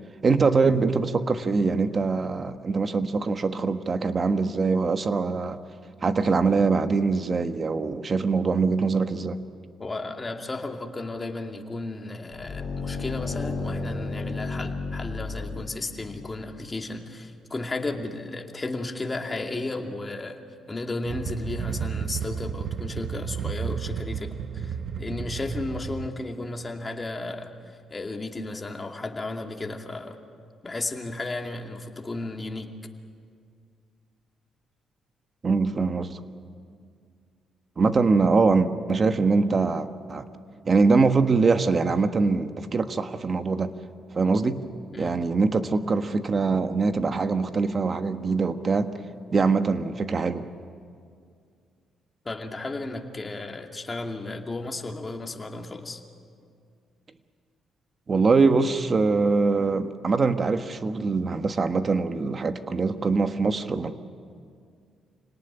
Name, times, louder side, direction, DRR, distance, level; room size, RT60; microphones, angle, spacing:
voice 1, 0.2-5.6 6.0-9.4 35.4-36.2 37.8-40.2 40.6-43.7 44.1-44.6 45.0-48.9 49.3-50.4 58.1-63.9, right 4 dB, 40° right, 9 dB, 1.4 m, -23 dB
voice 2, 9.8-20.4 20.7-30.2 30.6-32.7 44.9-45.2 52.2-56.0, left 2 dB, 25° left, 3 dB, 2.4 m, -34 dB
sound 1, 12.3-16.7, left 3 dB, 45° left, 3.5 m, -33 dB
sound 2, 21.1-26.1, right 7 dB, 60° right, 1.1 m, -32 dB
28.0 x 18.5 x 9.9 m, 2.3 s
cardioid pair, 90°, 0 cm